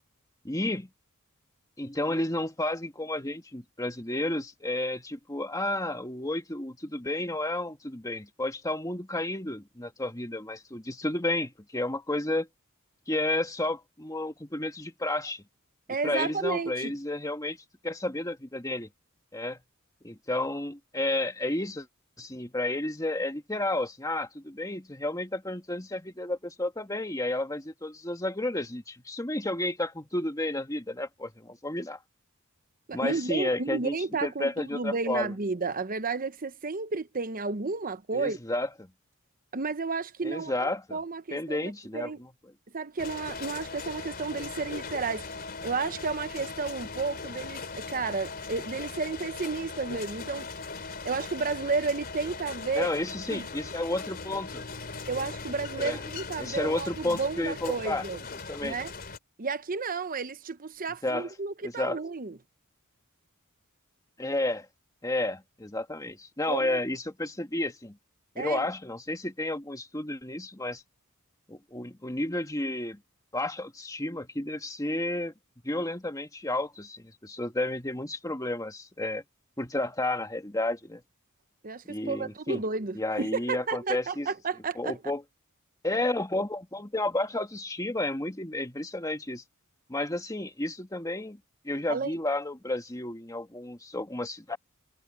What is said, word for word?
E então eles não fazem como a gente, brasileiros, é tipo, ah, o oito, o tudo bem não é um tudo bem. Tu pode estar o mundo caindo na tua vida, mas tu diz tudo bem, porque é uma coisa que é só uma- um cumprimento de praxe. E É para eles não, para exatamente. eles é realmente tu quer saber da vida dele, é. Então é, é isso assim, para eles é, é literal, assim, ah, tudo bem, tu realmente está perguntando se a vida da pessoa tá bem, e aí ela vai dizer todas as agruras, e dificilmente alguém está com tudo bem na vida, né? Poxa, vamos combinar. Mas sim, Ninguém, é que a ninguém gente tá com interpreta de tudo outra bem na forma. vida. A verdade é que você sempre tem alguma coisa, Exato, mas eu acho que não é só exato. uma questão deles Pendente, né? serem. Alguma coisa. Sabe que eu não, não acho que é só uma questão deles serem literais. Eu acho que é uma questão um pouco deles, cara, eh, deles serem pessimistas mesmo. Então, eu acho que o brasileiro ele tenta ver, Não, isso sim, isso é o outro ponto. eu acho que o brasileiro É, tenta esse ver era o o outro lado ponto bom que eu da ia colocar, coisa, né? exatamente. E aqui não, eles tipo se afundam Exato, no que tá exato. ruim. É, é, exatamente. Não, é, isso eu percebi, assim. Eu É, acho, não sei se tem algum estudo nisso, mas o, o, o nível de baixa autoestima aqui deve ser violentamente alto, assim. As pessoas devem ter muitos problemas, é, por tratar, na realidade, né? eu acho que esse povo E, é tudo enfim, doido. e aí acontece isso, assim, o, po- o povo É, o povo, o povo tem uma baixa autoestima, é muito é impressionante isso. Mas, assim, isso também eu já vi Além, lá no Brasil, em alguns, algumas cidades.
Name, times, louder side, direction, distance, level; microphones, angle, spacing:
voice 1, 0.4-0.9 1.8-12.5 13.1-15.4 16.0-17.6 17.8-18.9 19.3-19.6 20.0-21.9 22.2-32.0 32.9-33.9 34.2-35.3 38.1-38.9 40.2-41.0 41.3-42.3 52.7-54.6 55.8-56.0 56.4-58.0 58.3-58.8 61.0-61.3 61.6-62.0 64.2-64.7 65.0-68.0 68.4-70.8 71.5-73.0 73.3-75.3 75.6-79.2 79.6-81.0 81.9-82.6 82.9-84.3 84.8-85.2 85.8-89.4 89.9-91.4 91.6-94.6, left 1 dB, 15° left, 2.1 m, -31 dB
voice 2, 15.9-16.9 32.9-38.4 39.5-42.2 42.7-45.2 45.6-50.5 51.0-52.9 53.3-53.5 55.1-58.2 58.6-58.9 59.4-62.4 66.5-66.8 68.4-68.7 81.6-85.0 91.9-92.2, right 4 dB, 40° right, 0.9 m, -32 dB
sound 1, 43.0-59.2, left 4 dB, 45° left, 3.8 m, -39 dB
head